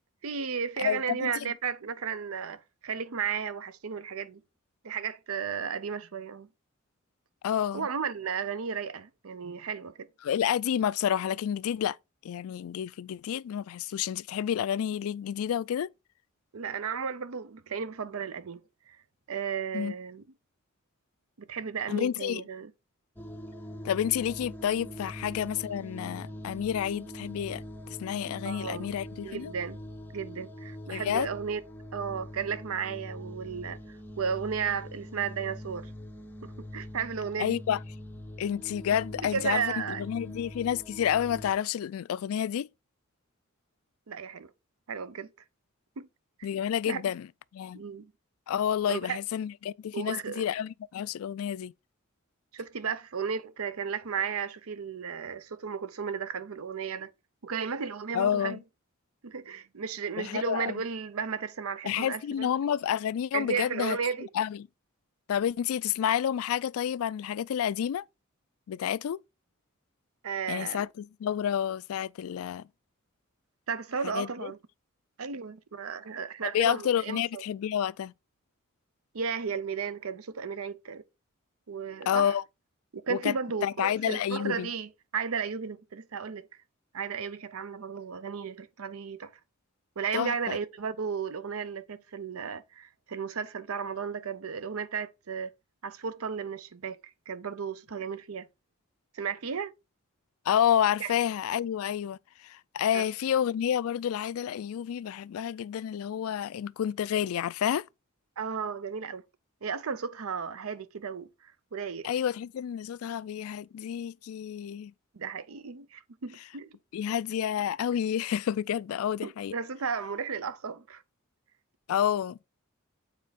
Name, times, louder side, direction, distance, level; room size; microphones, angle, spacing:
voice 1, 0.2-4.4 4.8-6.5 7.7-10.1 16.5-18.6 18.9-19.0 19.3-20.2 21.4-22.7 28.4-28.9 29.2-29.8 30.1-31.6 31.9-33.8 34.2-35.9 36.4-37.6 39.3-40.0 44.1-44.5 44.9-45.3 46.0-46.1 46.9-47.1 47.7-48.1 48.9-49.2 49.9-50.5 52.5-57.1 57.4-58.6 59.2-62.5 63.3-64.3 70.2-70.9 73.7-74.6 75.2-77.4 79.1-81.0 81.7-82.3 82.9-86.5 86.9-89.3 90.0-95.5 95.8-98.5 99.1-99.7 101.0-101.1 102.9-103.0 108.4-109.2 109.6-112.1 115.1-116.8 119.2-121.0, right 6 dB, 80° right, 0.6 m, -34 dB
voice 2, 0.8-1.3 7.4-7.9 10.2-12.0 12.2-15.9 19.7-19.9 21.9-22.4 23.8-27.6 28.0-29.5 30.9-31.3 37.4-37.8 38.4-39.7 40.0-42.7 46.4-47.3 47.5-47.8 48.5-51.7 58.1-58.6 60.2-60.7 61.8-64.0 64.3-64.7 65.3-68.0 68.7-69.2 70.5-72.7 74.1-74.5 76.5-78.1 82.1-82.4 83.1-83.3 83.6-84.7 90.1-90.6 100.5-102.2 102.4-107.8 112.0-114.9 116.9-119.5 121.9-122.4, left 9 dB, 80° left, 0.3 m, -29 dB
sound 1, 23.2-41.5, left 1 dB, 10° left, 0.6 m, -43 dB
7.3 x 4.5 x 4.0 m
head